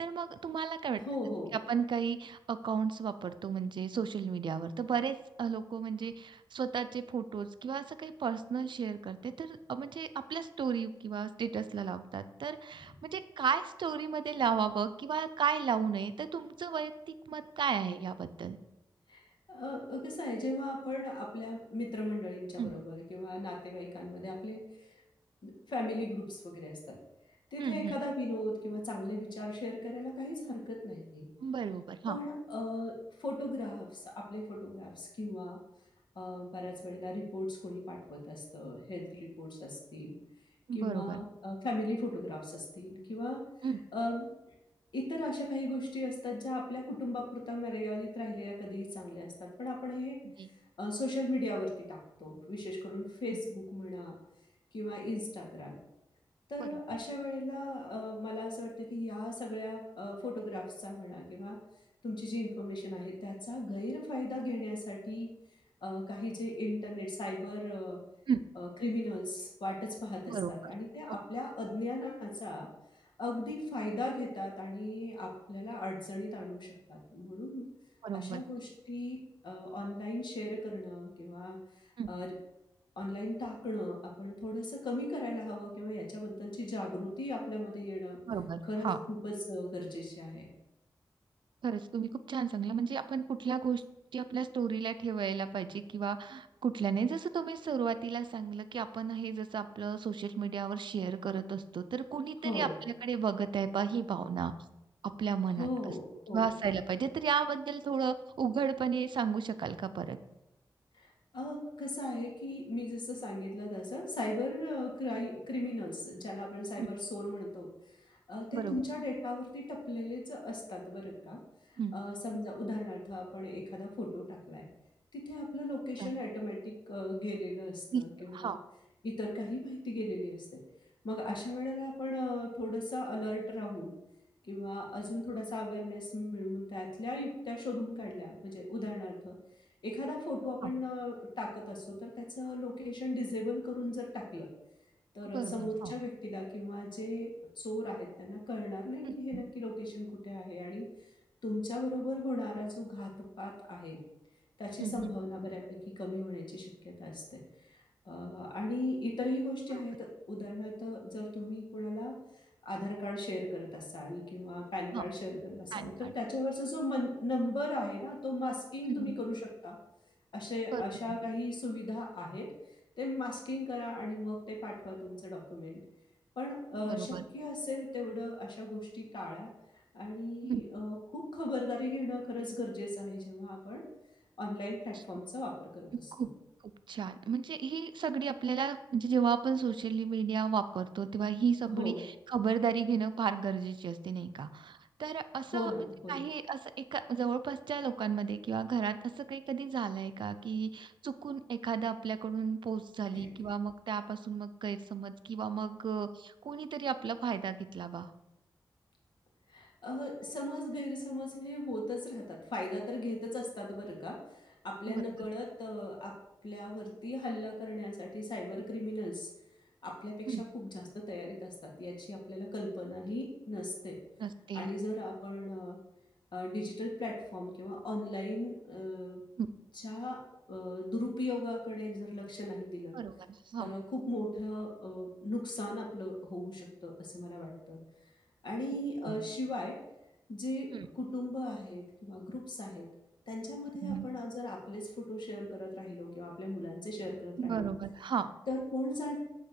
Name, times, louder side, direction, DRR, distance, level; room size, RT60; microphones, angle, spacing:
voice 1, 0.0-1.0 1.5-16.9 17.3-18.6 22.6-22.7 27.6-27.9 31.4-32.2 40.7-41.2 43.6-43.8 50.4-50.5 53.3-53.4 56.6-56.7 68.3-68.4 70.3-70.7 71.1-71.2 78.0-78.4 82.0-82.1 88.3-89.0 91.6-93.8 94.1-102.7 103.0-104.5 105.2-105.9 106.3-110.2 116.8-116.9 118.5-118.8 121.8-122.0 126.0-126.1 127.9-128.0 128.3-128.6 140.6-140.7 145.3-145.9 149.1-149.4 154.8-155.1 164.9-165.0 165.7-166.1 168.9-169.1 170.7-170.8 171.1-171.2 176.9-177.2 180.4-180.6 186.2-186.3 186.9-191.9 192.3-195.7 196.1-208.1 214.9-215.0 220.3-220.4 224.2-224.7 229.4-229.5 232.9-233.7 239.0-239.2 240.7-240.9 243.8-244.1 247.4-248.3, right 6 dB, 80° right, 12 dB, 0.5 m, -34 dB
voice 2, 1.1-1.5 12.8-13.0 19.1-25.0 25.4-27.0 27.5-31.3 32.1-35.6 36.2-40.1 40.7-44.5 44.9-50.2 50.8-54.2 54.7-55.8 56.5-61.6 62.0-65.3 65.8-68.0 68.6-72.7 72.9-77.7 78.1-81.6 82.1-82.3 83.0-88.2 88.6-90.5 102.4-102.8 105.6-106.5 110.9-121.4 121.7-124.7 125.1-128.6 129.0-130.6 131.0-133.9 134.4-139.4 139.8-144.5 145.1-147.3 147.6-150.9 151.4-154.0 154.6-169.8 170.3-172.5 173.0-175.8 176.4-183.9 184.4-186.1 191.7-192.0 195.5-196.2 203.1-203.3 209.5-216.1 216.4-219.3 219.8-224.0 224.5-225.8 226.3-229.2 229.8-230.2 230.5-233.0 233.6-237.8 238.4-239.8 240.3-242.9 243.3-247.7 248.5-249.2, left 1 dB, 75° left, 0 dB, 1.9 m, -38 dB
8.1 x 3.5 x 6.4 m, 0.92 s
wide cardioid pair, 85°, 8 cm